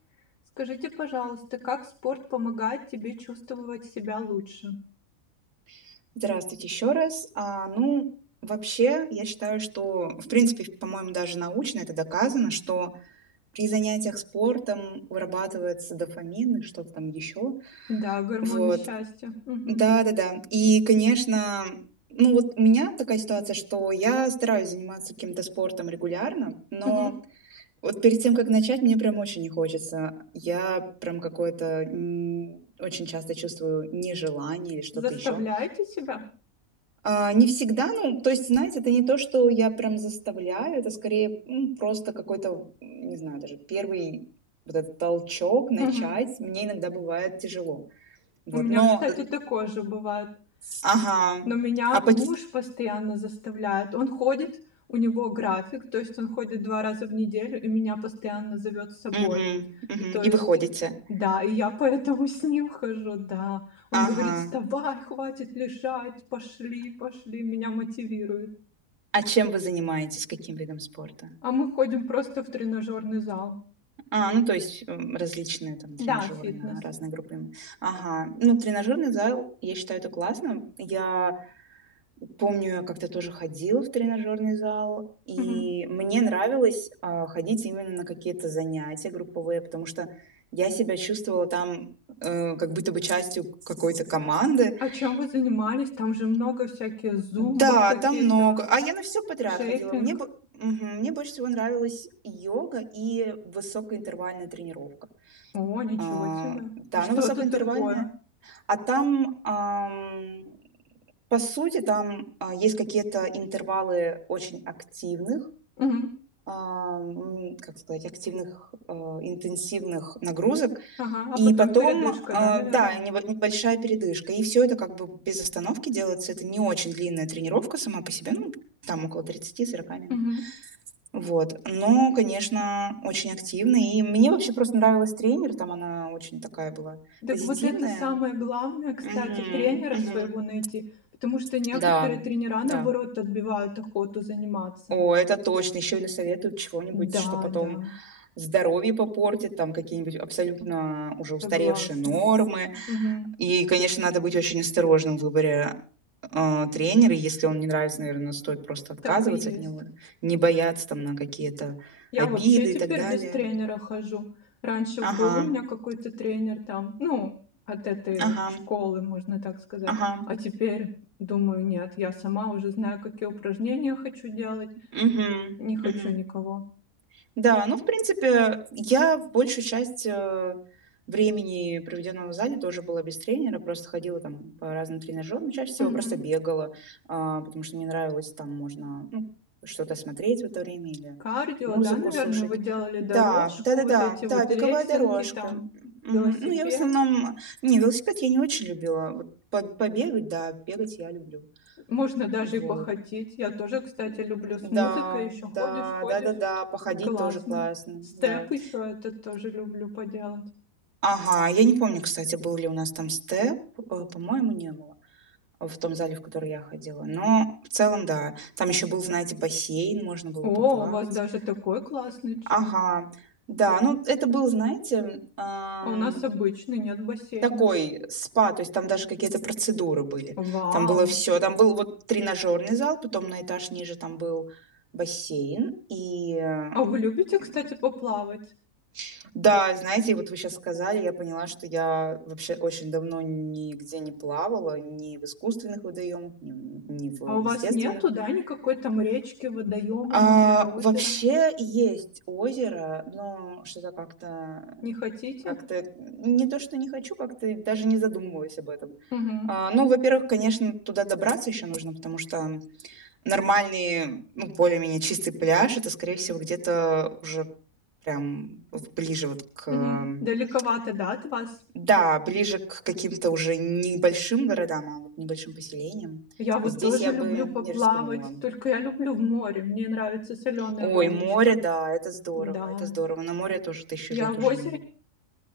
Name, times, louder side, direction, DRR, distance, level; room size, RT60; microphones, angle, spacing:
voice 1, 0.6-4.8 17.9-19.8 26.8-27.1 34.9-36.3 45.8-46.1 48.5-49.1 49.5-50.3 51.4-54.5 54.9-59.4 60.1-60.4 61.1-68.5 71.4-73.6 76.0-76.8 85.4-85.6 94.8-98.6 99.5-100.1 105.5-106.7 107.0-108.1 115.8-116.1 121.0-123.0 130.1-130.4 137.2-140.8 141.2-145.0 146.9-147.9 151.4-152.2 152.9-153.3 159.0-159.6 162.1-164.2 164.6-167.4 167.7-168.3 168.7-169.9 170.3-170.9 171.2-174.7 175.6-176.6 185.8-186.2 191.2-195.6 196.1-196.3 196.6-196.9 201.9-205.3 205.6-206.3 207.1-207.6 208.0-210.4 220.4-222.7 225.8-227.7 230.4-231.1 236.7-238.4 247.3-251.1 254.8-255.6 259.1-259.5 269.7-271.6 276.4-281.6 282.4-283.0 284.1-284.8, left 5 dB, 65° left, 5 dB, 1.5 m, -29 dB
voice 2, 6.2-8.0 8.4-12.9 13.5-17.9 18.4-18.8 19.7-21.8 22.1-27.1 27.5-35.4 37.0-42.0 42.3-44.2 44.7-47.8 48.5-49.2 50.7-51.5 51.9-52.0 59.1-61.0 63.9-64.5 69.1-71.3 74.1-81.3 82.4-85.0 85.3-90.1 90.5-91.9 92.2-95.0 97.4-100.3 100.5-104.9 106.0-108.0 108.5-110.5 111.3-114.6 115.0-115.5 116.5-117.5 117.9-121.0 121.4-128.5 128.8-130.2 131.1-137.0 137.3-138.1 139.0-140.3 141.7-142.2 142.6-142.9 144.9-147.3 147.5-155.7 156.3-163.6 165.0-165.5 168.2-168.6 169.9-170.3 174.9-175.5 175.8-176.2 177.4-180.6 181.1-189.2 189.6-191.2 191.7-192.4 193.0-195.6 196.0-199.2 199.5-201.5 202.4-202.8 204.6-208.5 211.0-213.5 213.9-214.9 215.6-217.5 217.7-221.1 222.5-223.1 223.5-226.2 227.4-234.4 234.9-236.8 239.0-248.0 250.1-254.9 255.5-258.9 259.5-267.5 268.1-270.2 271.8-276.2 276.6-278.4 280.8-284.8, right 5 dB, 65° right, 4 dB, 1.8 m, -26 dB
21.5 x 14.5 x 2.4 m, 0.37 s
omnidirectional pair, 1.5 m